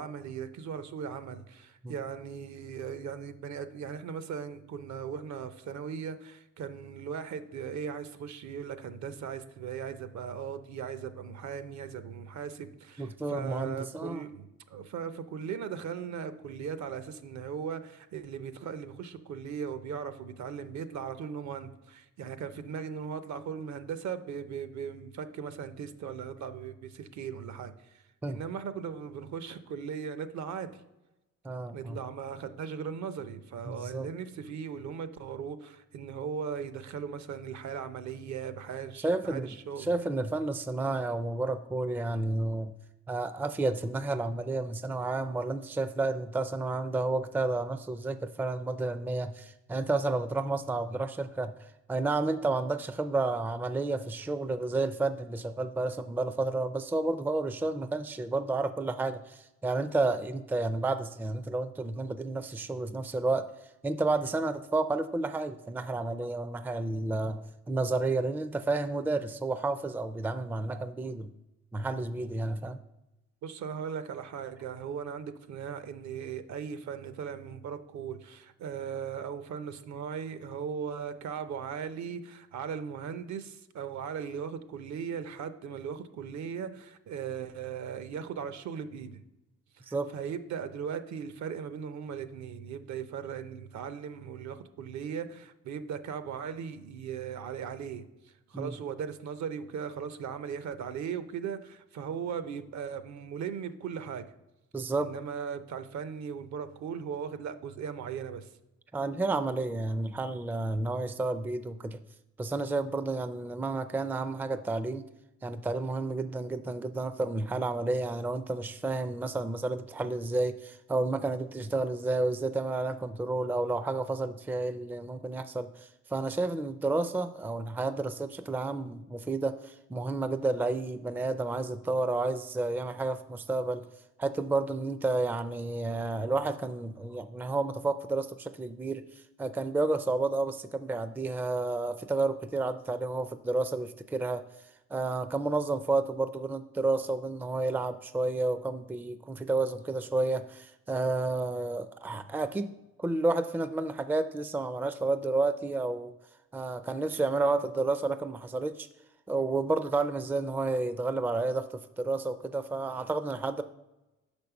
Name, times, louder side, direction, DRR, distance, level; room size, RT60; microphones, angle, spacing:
voice 1, 0.0-28.0 28.3-30.8 31.7-39.9 73.4-89.2 89.9-98.0 98.5-104.2 105.0-108.5, right 7 dB, 65° right, 12 dB, 0.7 m, -38 dB
voice 2, 13.0-14.2 28.2-28.4 31.4-32.0 33.7-34.1 39.0-42.7 43.1-51.5 51.9-63.5 63.8-71.3 71.7-72.8 89.9-90.1 98.5-98.8 104.7-105.1 108.9-112.0 112.4-115.1 115.4-133.9 134.2-139.0 139.4-144.4 144.9-156.1 156.5-158.9 159.3-163.6, right 2 dB, 5° right, 11 dB, 0.4 m, -31 dB
6.1 x 5.3 x 5.9 m, 0.97 s
cardioid pair, 90°, 30 cm